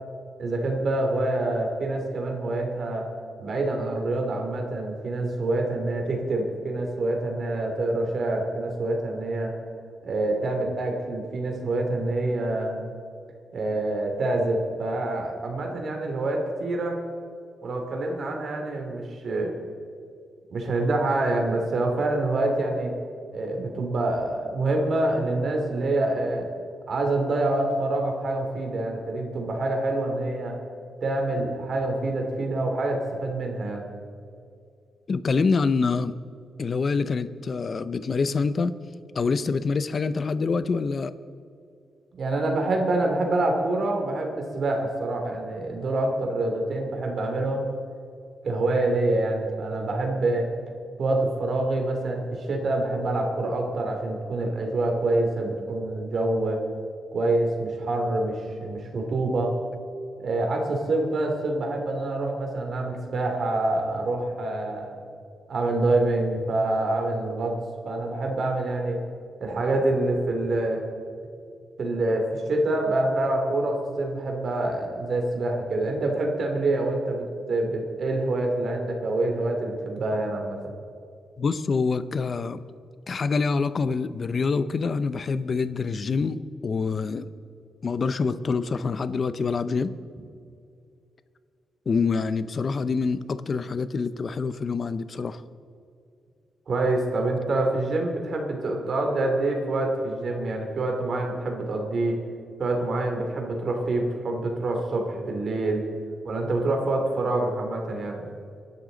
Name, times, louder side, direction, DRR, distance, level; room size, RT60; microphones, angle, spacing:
voice 1, 0.4-3.0 3.4-9.5 10.0-12.8 13.5-17.0 17.6-19.5 20.5-22.9 23.3-26.5 26.9-30.6 31.0-33.8 42.2-47.7 48.4-50.5 51.0-56.6 57.1-59.5 60.2-64.9 65.5-67.6 67.8-69.0 69.4-70.8 71.8-80.6 96.7-102.2 102.6-105.8 106.2-108.3, right 2 dB, 50° right, 2 dB, 2.6 m, -26 dB
voice 2, 35.1-36.2 36.6-38.8 39.1-41.1 81.4-82.6 83.1-87.3 87.8-89.9 91.9-95.4, left 4 dB, 40° left, 13 dB, 0.6 m, -26 dB
24.0 x 11.5 x 3.9 m, 2.5 s
wide cardioid pair, 155°, 0 cm